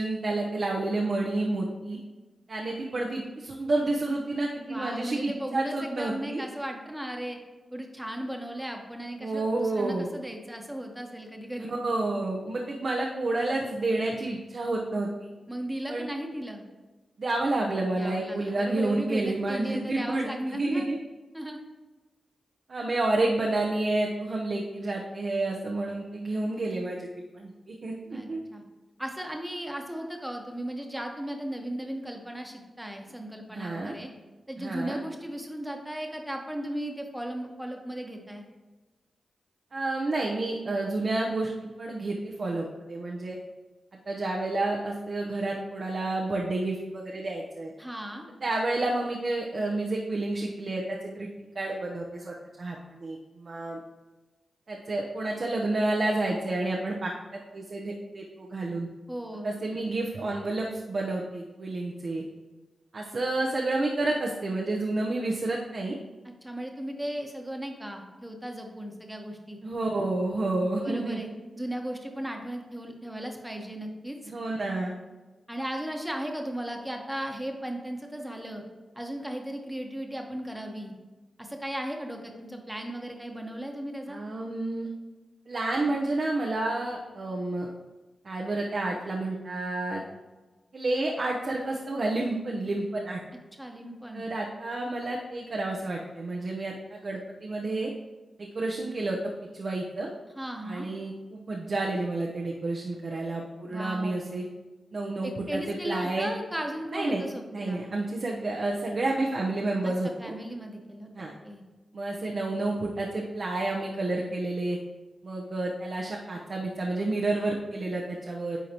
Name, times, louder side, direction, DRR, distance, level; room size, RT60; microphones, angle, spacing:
voice 1, 0.0-2.0 2.5-6.4 9.2-10.1 11.6-15.3 15.9-16.1 17.2-21.0 22.7-27.1 27.3-28.4 33.5-33.9 34.6-35.0 39.7-43.4 44.1-47.7 48.4-53.8 54.7-58.9 59.4-62.2 62.9-65.9 69.6-71.2 74.2-74.9 84.1-84.9 85.5-87.7 88.2-90.0 90.7-93.2 94.1-97.9 98.4-99.2 99.5-100.1 100.6-104.4 104.9-106.3 106.9-107.2 107.5-110.3 111.1-111.3 111.9-114.8 115.2-118.6, right 2 dB, 60° right, -2 dB, 0.8 m, -30 dB
voice 2, 4.7-7.4 7.7-11.8 15.5-16.6 17.9-20.8 21.3-21.6 28.1-28.6 29.0-34.1 34.5-38.4 47.8-48.2 59.1-59.6 66.2-69.6 70.8-71.3 71.6-74.3 75.5-78.6 78.9-80.9 81.4-84.2 93.6-94.3 100.3-100.9 103.7-104.2 105.2-107.8 109.8-111.6, right 1 dB, 5° right, 2 dB, 1.2 m, -36 dB
10.0 x 3.9 x 3.0 m, 1.2 s
cardioid pair, 50°, 0 cm